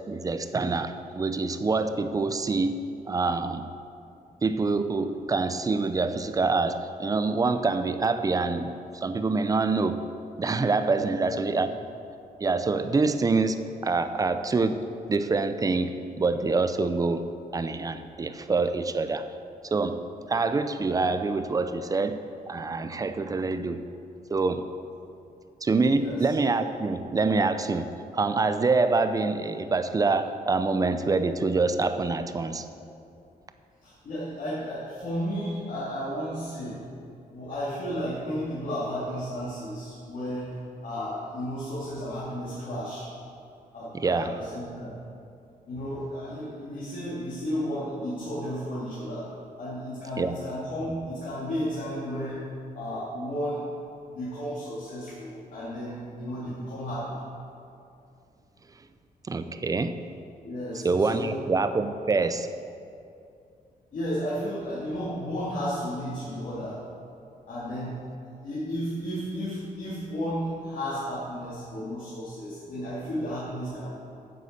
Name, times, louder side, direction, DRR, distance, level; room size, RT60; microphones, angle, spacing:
voice 1, 0.1-2.8 3.1-3.6 4.4-10.0 10.4-11.7 12.4-19.3 19.7-23.9 24.3-24.7 25.6-32.7 43.9-44.4 50.2-50.4 59.3-60.0 60.8-62.5, right 3 dB, 20° right, 10 dB, 0.5 m, -26 dB
voice 2, 11.0-11.6 25.9-26.3 33.8-36.8 37.3-40.6 40.8-43.1 43.7-45.0 45.7-49.3 49.6-52.4 52.7-53.7 54.1-57.2 60.4-61.4 63.9-66.8 67.5-68.0 68.4-73.9, equal, 60° left, -9 dB, 2.6 m, -33 dB
9.4 x 7.9 x 6.6 m, 2.6 s
wide cardioid pair, 160°, 16 cm